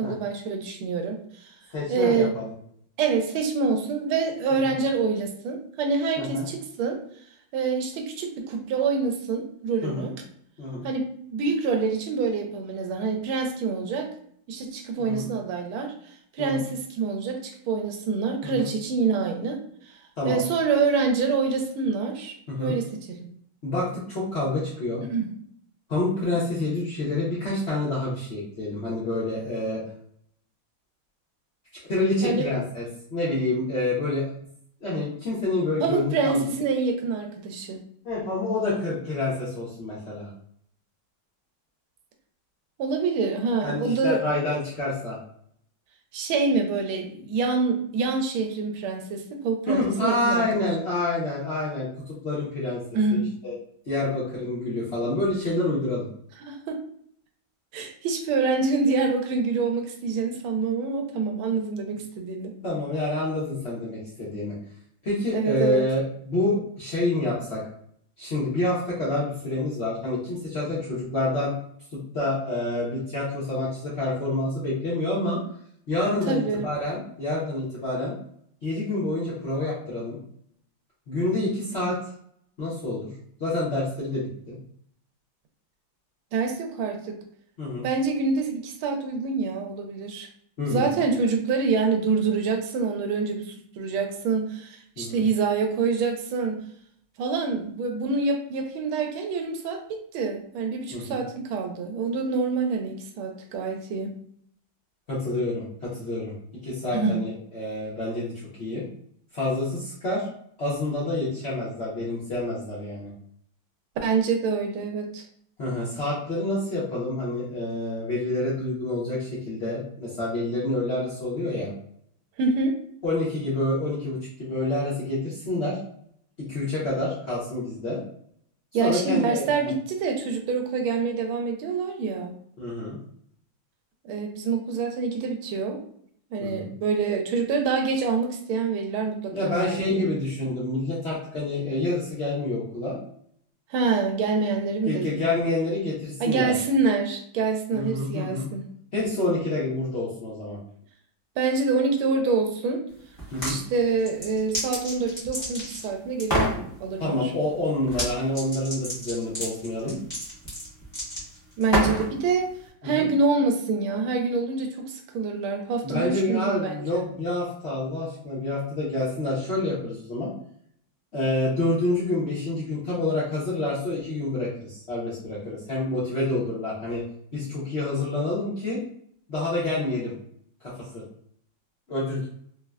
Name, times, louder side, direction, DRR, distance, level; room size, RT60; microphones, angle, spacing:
voice 1, 0.0-1.5 1.9-2.4 3.0-7.0 7.5-10.1 10.8-14.1 14.5-15.9 16.3-19.6 20.2-23.3 25.1-25.3 32.2-32.5 35.8-37.8 42.8-44.2 46.1-50.7 52.9-53.3 56.5-56.8 57.7-62.5 65.3-65.8 76.3-76.6 86.3-87.2 87.8-90.3 90.7-96.6 97.2-104.1 106.9-107.2 114.0-115.2 122.4-122.8 128.7-132.3 134.0-135.8 136.3-140.1 143.7-145.2 146.2-148.6 151.4-152.8 153.4-157.3 161.6-162.5 162.8-166.8, right 4 dB, 85° right, 4 dB, 1.4 m, -26 dB
voice 2, 1.7-2.5 4.6-4.7 6.2-6.5 9.8-10.1 10.6-10.9 15.0-15.3 16.4-16.6 18.4-18.7 20.2-20.4 22.5-22.7 23.6-25.1 25.9-29.8 31.9-32.8 33.1-34.3 34.8-36.5 38.0-40.3 43.6-45.2 49.7-52.8 53.1-53.6 53.9-56.1 62.6-64.6 65.0-67.6 68.2-71.5 71.9-75.4 75.9-78.1 78.6-80.2 81.1-82.0 82.6-83.1 83.4-84.6 87.6-87.9 90.6-91.0 95.0-95.2 100.9-101.2 105.1-106.3 106.6-108.3 108.6-108.9 109.3-110.3 110.6-113.1 115.6-121.7 123.0-125.8 126.5-128.0 128.8-129.5 132.6-133.0 136.4-136.7 139.3-143.0 144.9-146.5 147.7-148.5 148.9-150.6 153.3-153.6 157.0-160.0 162.9-163.1 165.8-170.3 171.1-177.0 177.3-178.8 179.3-180.1 180.6-181.0 181.9-182.3, left 2 dB, 65° left, -8 dB, 0.6 m, -28 dB
sound 1, 153.2-153.6 154.0-155.9 156.2-156.6 157.9-158.1 158.3-162.1, equal, 20° left, 0.7 m, -28 dB
3.7 x 2.1 x 2.3 m, 0.64 s
omnidirectional pair, 2.3 m